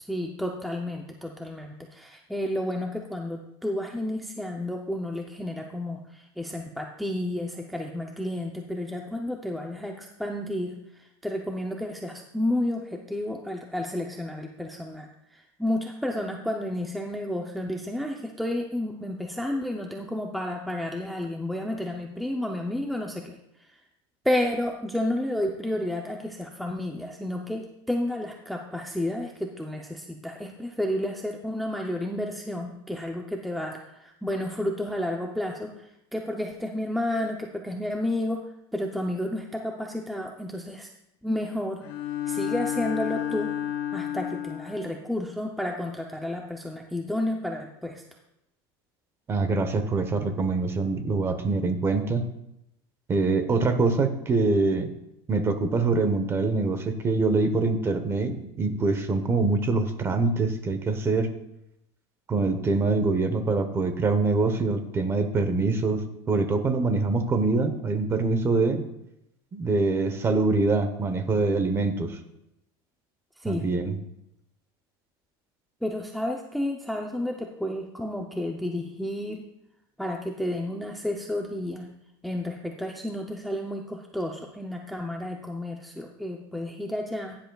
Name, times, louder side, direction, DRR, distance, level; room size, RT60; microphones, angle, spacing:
voice 1, 0.0-23.8 24.2-38.4 38.7-40.9 41.2-41.8 42.3-43.5 43.9-48.0 73.4-73.6 75.8-79.4 80.0-81.9 82.2-87.4, left 1 dB, ahead, 1 dB, 0.6 m, -31 dB
Bowed string instrument, 41.8-45.0, left 10 dB, 80° left, 1.3 m, -31 dB
voice 2, 49.3-52.3 53.1-54.9 55.3-61.3 62.3-68.8 69.5-72.2 73.4-74.0, right 3 dB, 20° right, 8 dB, 0.9 m, -24 dB
15.5 x 10.0 x 2.3 m, 0.84 s
cardioid pair, 160°, 13 cm